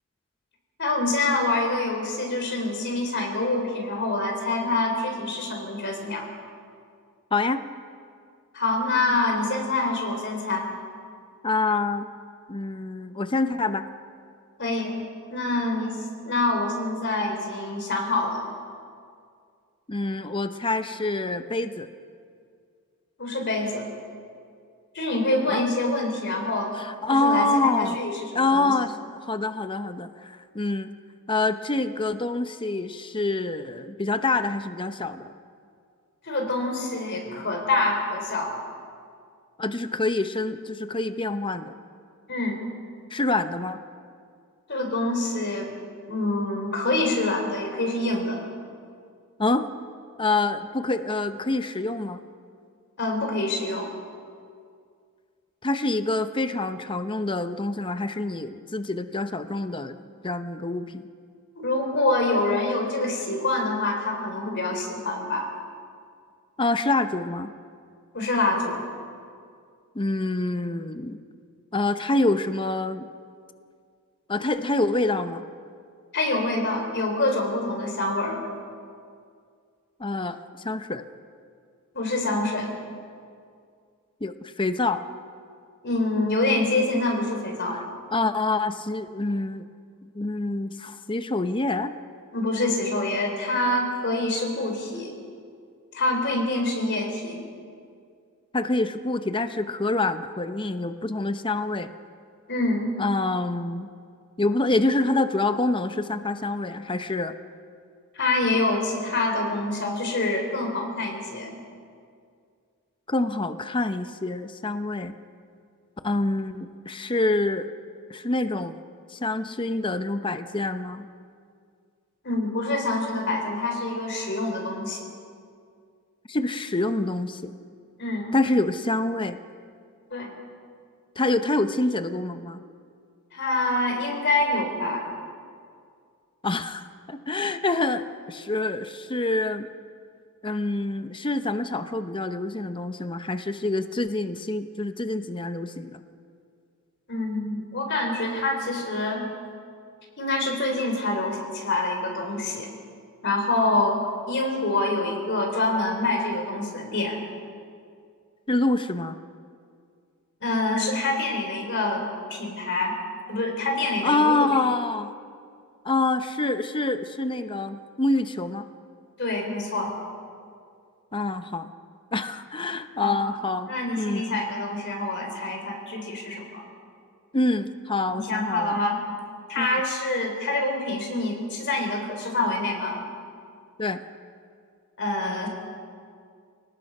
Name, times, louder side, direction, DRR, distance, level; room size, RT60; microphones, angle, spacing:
voice 1, 0.8-6.3 8.5-10.7 14.6-15.0 15.3-16.0 16.2-18.5 23.2-23.9 24.9-26.7 27.1-28.7 36.2-38.5 42.3-42.6 44.7-45.7 46.1-48.5 53.0-53.9 61.6-65.5 68.1-68.9 76.1-78.4 81.9-82.8 85.8-87.8 92.3-95.1 95.9-97.5 102.5-102.9 108.2-111.6 122.2-125.1 128.0-128.3 130.1-130.3 133.3-135.1 147.1-149.3 150.2-152.7 153.2-154.0 154.3-157.2 160.4-162.9 163.3-164.5 169.2-169.9 173.0-173.2 173.7-176.6 178.1-179.0 179.5-183.0 185.0-185.5, left 2 dB, 55° left, 2 dB, 3.8 m, -26 dB
voice 2, 7.3-7.6 11.4-12.1 12.5-13.9 19.9-21.9 25.5-25.7 26.7-28.0 28.3-28.9 29.2-30.9 31.3-35.3 39.6-41.8 43.1-43.8 49.4-49.7 50.2-52.2 55.6-60.0 60.2-61.1 66.6-67.5 69.9-71.2 71.7-73.1 74.3-75.4 80.0-81.0 84.2-85.0 87.7-89.6 90.0-91.9 98.5-101.9 103.0-103.9 104.4-107.3 113.1-115.1 116.0-117.7 118.1-118.8 119.1-121.1 126.3-127.5 128.3-129.4 131.2-132.6 136.4-139.7 140.4-146.0 158.5-159.2 164.0-165.1 165.8-168.6 171.1-171.7 172.1-174.4 177.3-178.7 179.6-179.7 183.8-184.0, left 2 dB, 25° left, 10 dB, 0.7 m, -26 dB
28.0 x 18.5 x 5.4 m, 2.2 s
head